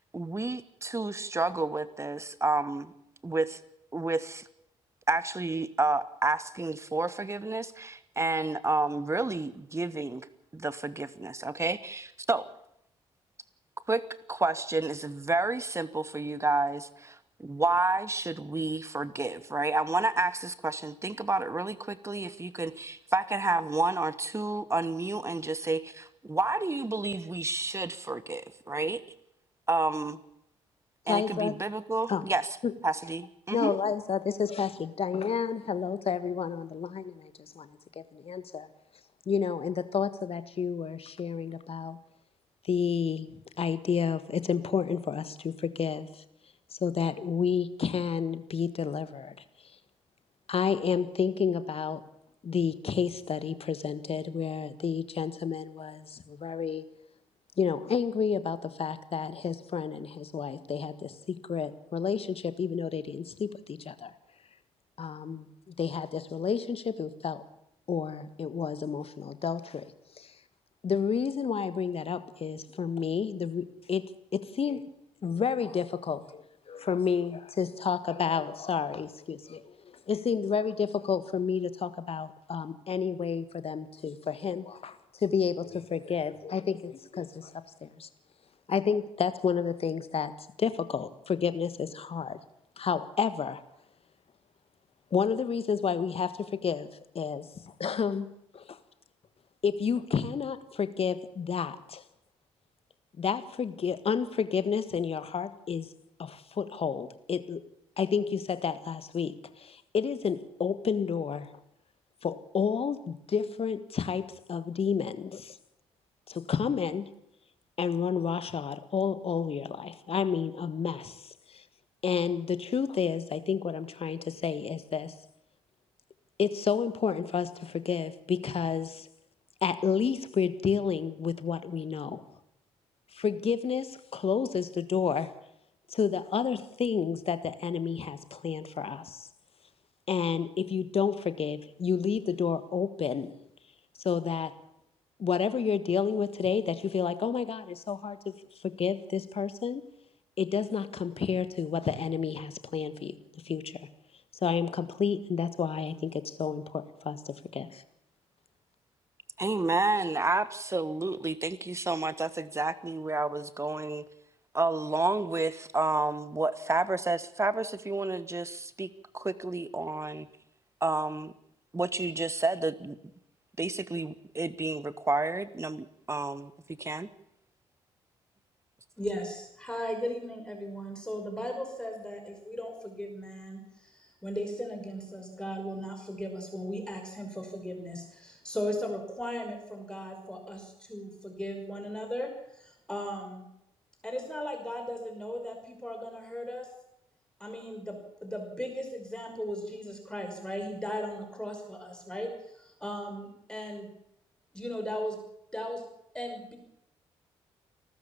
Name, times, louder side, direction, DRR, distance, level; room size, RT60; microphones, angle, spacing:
voice 1, 0.1-2.9 3.2-3.6 3.9-4.4 5.1-10.3 10.5-12.5 13.9-14.0 14.3-29.0 29.7-30.2 31.1-32.5 32.8-33.8 159.4-164.1 164.5-168.9 169.1-170.3 170.8-171.3 171.7-173.0 173.6-176.5 176.8-177.1, right 2 dB, 20° right, 15 dB, 1.5 m, -30 dB
voice 2, 31.0-31.6 32.1-32.3 32.6-32.7 33.5-37.7 37.9-38.7 39.3-42.0 42.6-43.3 43.6-46.2 46.8-49.3 50.5-52.0 52.4-56.8 57.6-64.1 65.0-67.4 67.9-69.9 70.2-70.3 70.8-74.9 75.2-88.1 88.7-90.3 90.6-92.4 92.8-93.6 95.1-97.5 97.8-98.3 98.5-98.8 99.6-102.0 103.2-105.9 106.2-107.6 108.0-111.5 112.2-115.6 116.3-117.1 117.8-121.6 122.0-125.1 126.4-129.1 129.6-132.2 133.1-135.3 135.9-139.3 140.1-143.3 144.0-144.5 145.2-148.3 148.6-149.8 150.4-153.9 154.4-157.8, left 6 dB, 45° left, 13 dB, 1.6 m, -30 dB
voice 3, 179.0-193.5 194.0-196.7 197.4-203.9 204.5-205.2 205.5-205.8 206.1-206.6, equal, 5° left, 3 dB, 5.6 m, -37 dB
28.5 x 13.0 x 7.2 m, 0.78 s
figure-of-eight pair, 40°, 14 cm